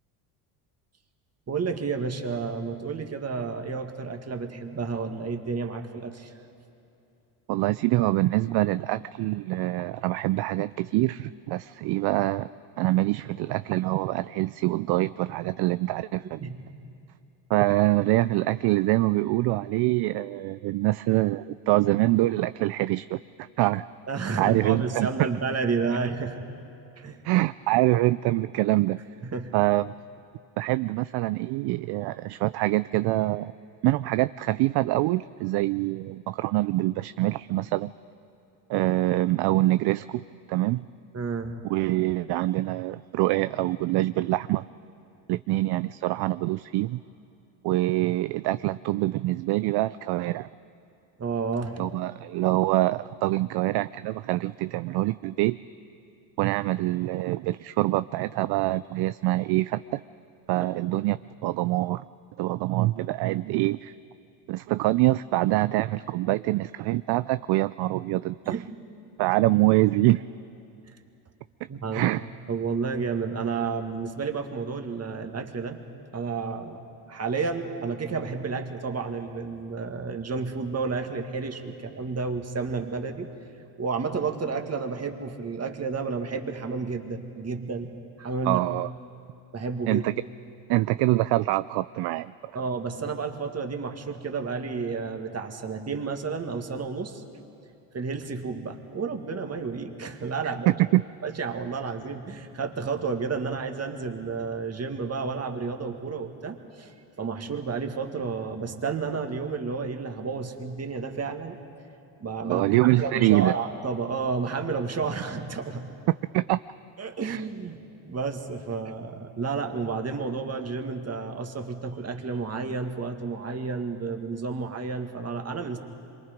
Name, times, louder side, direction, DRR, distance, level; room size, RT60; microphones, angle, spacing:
voice 1, 1.5-6.3 16.4-16.7 24.1-26.4 27.0-27.2 29.2-29.5 41.1-41.6 51.2-51.8 68.5-68.7 71.7-72.1 72.5-75.8 76.1-76.8 77.1-83.3 83.8-87.9 88.2-88.6 89.5-90.0 92.5-97.2 97.9-100.8 101.2-111.6 112.2-112.7 113.0-115.9 117.0-125.8, right 4 dB, 30° right, 5 dB, 2.0 m, -31 dB
voice 2, 7.5-12.5 12.8-16.4 17.5-23.8 24.4-25.1 27.2-29.0 29.5-29.9 30.6-33.5 33.8-37.9 38.7-40.2 40.5-40.9 41.7-44.6 45.3-47.0 47.6-50.5 51.8-55.6 56.4-60.0 60.5-62.0 62.4-63.9 64.5-68.5 69.2-70.2 71.9-72.2 88.4-88.9 89.9-90.1 90.7-92.5 100.4-101.0 112.4-113.5 116.3-116.6 117.2-117.4, right 18 dB, 55° right, 14 dB, 0.5 m, -25 dB
27.0 x 23.0 x 5.2 m, 2.7 s
supercardioid pair, 75°, 49 cm